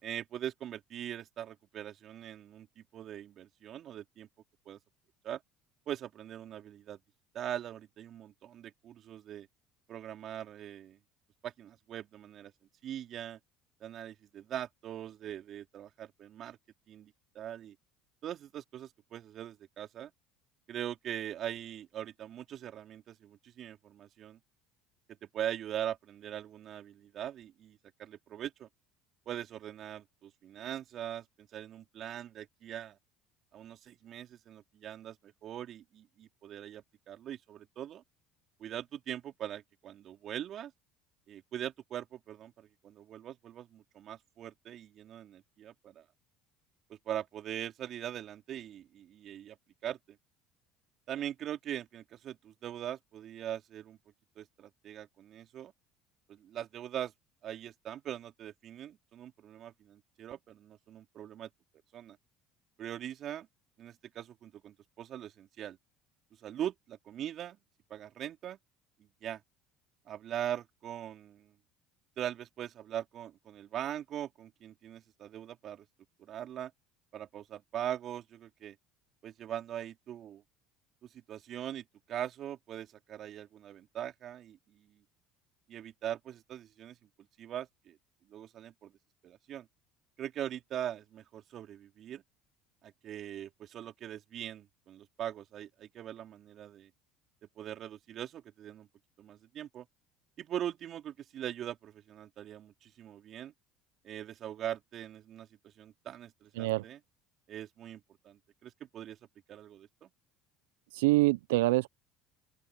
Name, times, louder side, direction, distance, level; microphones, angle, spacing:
voice 1, 0.0-4.3 4.6-4.8 5.2-5.4 5.9-7.0 7.3-9.5 9.9-11.0 11.4-12.5 12.8-13.4 13.8-16.6 16.9-17.7 18.2-20.1 20.7-24.4 25.2-28.7 29.3-31.2 31.5-33.0 33.5-38.0 38.6-40.7 41.3-46.0 46.9-49.6 49.8-50.0 51.1-54.0 54.4-55.7 56.3-57.1 57.4-61.5 61.9-62.2 62.8-63.5 63.8-65.8 66.4-67.6 67.9-68.6 69.2-69.4 70.1-71.5 72.2-75.8 76.2-76.7 77.1-78.8 79.2-80.4 81.1-85.0 85.7-87.0 87.4-88.0 88.3-88.9 89.2-89.7 90.2-92.2 92.8-96.9 97.6-98.9 99.2-99.8 100.4-103.5 104.0-105.5 105.8-107.0 107.5-109.2 109.5-110.1, right 10 dB, 55° right, 3.0 m, -41 dB
voice 2, 110.9-111.9, right 20 dB, 85° right, 0.4 m, -25 dB
supercardioid pair, 80°, 0 cm